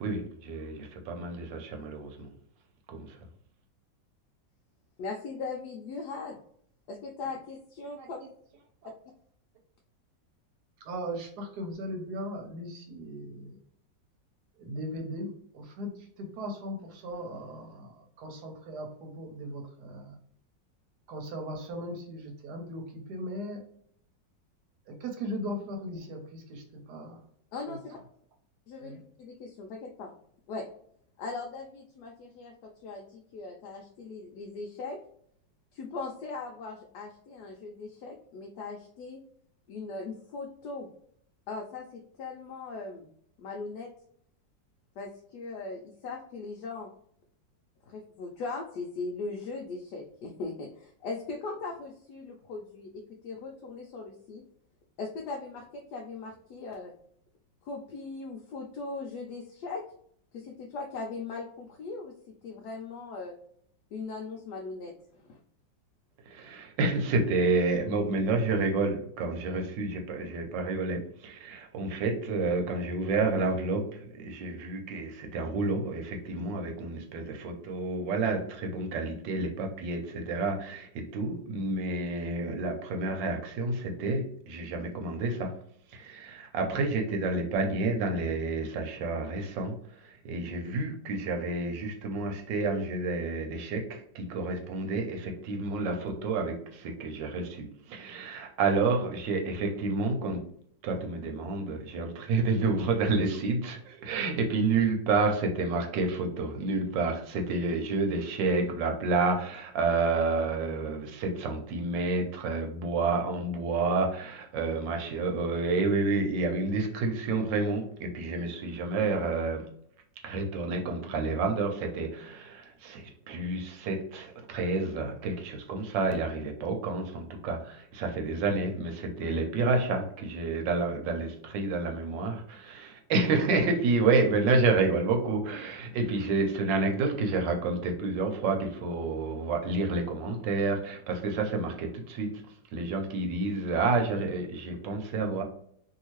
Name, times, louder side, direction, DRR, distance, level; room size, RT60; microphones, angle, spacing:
voice 1, 0.0-2.3 2.9-3.2 66.2-85.5 85.9-100.4 100.8-119.7 120.2-145.4, right 3 dB, 80° right, 3 dB, 1.4 m, -29 dB
voice 2, 5.0-6.4 6.9-8.2 27.5-27.8 28.7-30.1 30.5-30.7 31.2-35.0 35.7-39.2 39.7-40.9 41.5-43.1 43.4-43.9 45.0-46.9 47.9-52.9 53.2-54.4 55.0-56.9 57.7-59.8 60.3-62.1 62.4-63.3 63.9-65.4, left 3 dB, 70° left, 0 dB, 1.0 m, -39 dB
voice 3, 8.0-8.3 8.8-8.9 10.8-13.6 14.6-20.2 21.1-23.6 24.9-27.2 27.7-27.8 28.8-29.0, equal, 65° right, 3 dB, 1.3 m, -38 dB
2.9 x 2.8 x 3.0 m, 0.65 s
omnidirectional pair, 2.0 m